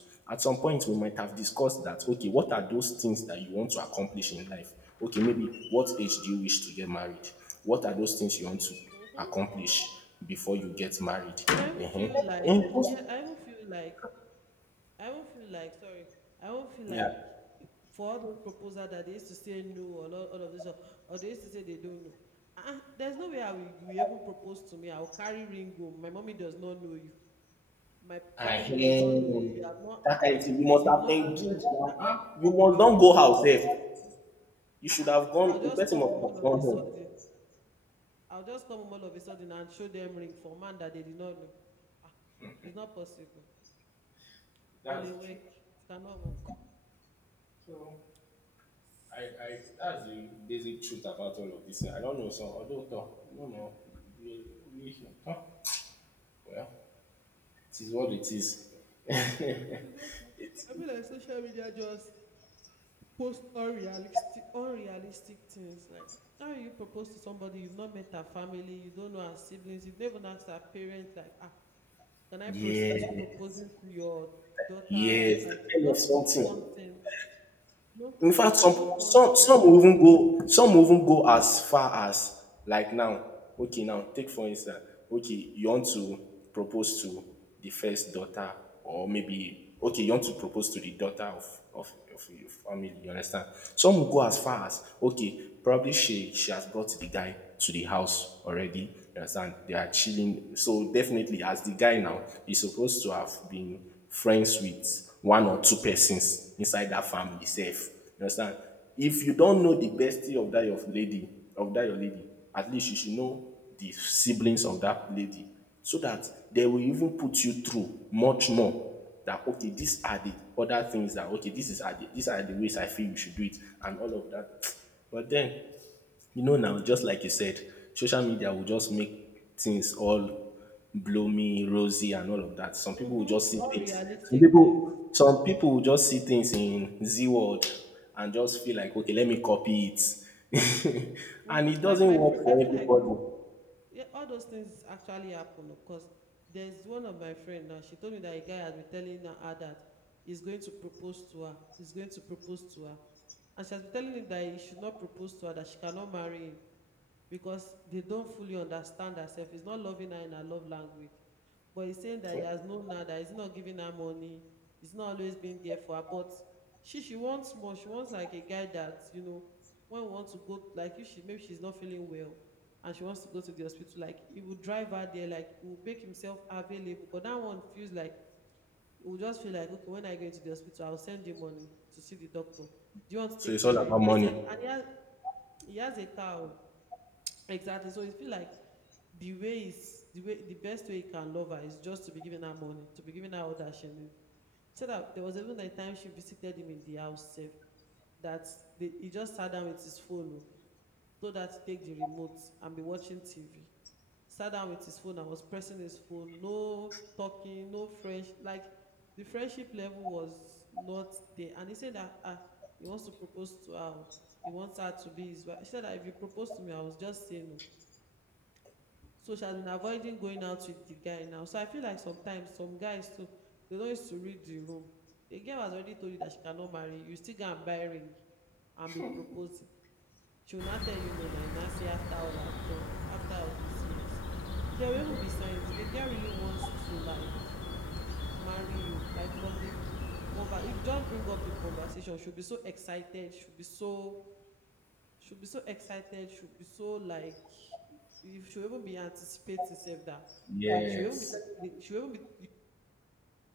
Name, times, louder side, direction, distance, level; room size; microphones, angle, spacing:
voice 1, 0.3-4.6 5.0-7.2 7.6-8.7 9.2-9.9 10.2-11.3 11.8-12.9 16.9-17.1 24.0-24.1 28.4-29.5 30.0-33.8 34.8-36.8 42.4-42.5 44.8-45.1 46.2-46.3 47.7-48.0 49.1-53.1 53.3-53.7 54.2-54.4 54.7-55.0 55.3-55.8 56.5-56.7 57.7-58.6 59.1-60.5 60.7-60.8 72.5-73.2 74.6-75.4 75.7-76.5 77.1-77.3 78.2-82.3 82.7-83.2 83.6-84.8 85.1-86.2 86.5-87.2 87.6-88.6 88.8-89.5 89.8-91.4 91.7-95.3 95.6-98.9 99.2-102.2 102.5-103.8 104.1-107.9 108.2-108.6 109.0-111.3 111.6-112.2 112.5-113.4 113.8-115.4 115.8-116.2 116.5-118.8 119.3-124.7 125.1-125.5 126.3-127.6 128.0-129.1 129.6-130.4 130.9-133.9 134.3-134.7 135.1-137.8 138.2-140.1 140.5-143.2 162.3-162.4 166.1-166.2 183.5-184.3 228.9-229.2 250.5-251.1, left 1 dB, 10° left, 0.8 m, -27 dB
sound 1, 4.5-6.4 6.8-7.6 8.6-10.0 10.6-11.9, left 7 dB, 75° left, 0.4 m, -39 dB
voice 2, 8.9-9.4 11.5-12.6 12.8-14.0 15.0-16.1 16.4-17.1 17.9-22.2 22.6-27.2 28.0-30.4 30.8-31.6 31.9-32.1 32.7-33.2 34.9-35.1 35.4-37.1 38.3-41.5 42.0-42.1 42.6-43.4 44.9-45.5 45.9-46.3 58.7-58.8 59.6-60.3 60.7-62.2 63.2-64.2 64.5-66.1 66.4-71.5 72.3-76.0 76.4-77.0 77.9-79.2 132.9-134.8 141.4-142.9 143.9-146.1 146.5-149.9 150.3-153.0 153.6-156.6 157.3-161.1 161.8-164.4 164.8-166.4 166.8-169.5 169.9-172.4 172.8-178.1 179.0-182.7 183.1-185.0 185.6-186.6 187.3-188.6 189.1-194.1 194.8-197.6 198.2-200.5 201.2-203.7 204.3-208.7 209.2-212.5 212.8-214.1 214.4-217.6 219.2-223.3 223.7-225.0 225.3-228.1 228.8-229.7 230.5-234.2 234.7-237.6 238.4-239.8 240.3-244.3 245.2-250.3 250.6-252.5, right 2 dB, 35° right, 0.6 m, -42 dB
sound 2, 230.6-241.9, left 2 dB, 90° left, 1.1 m, -38 dB
20.5 x 7.9 x 7.9 m
head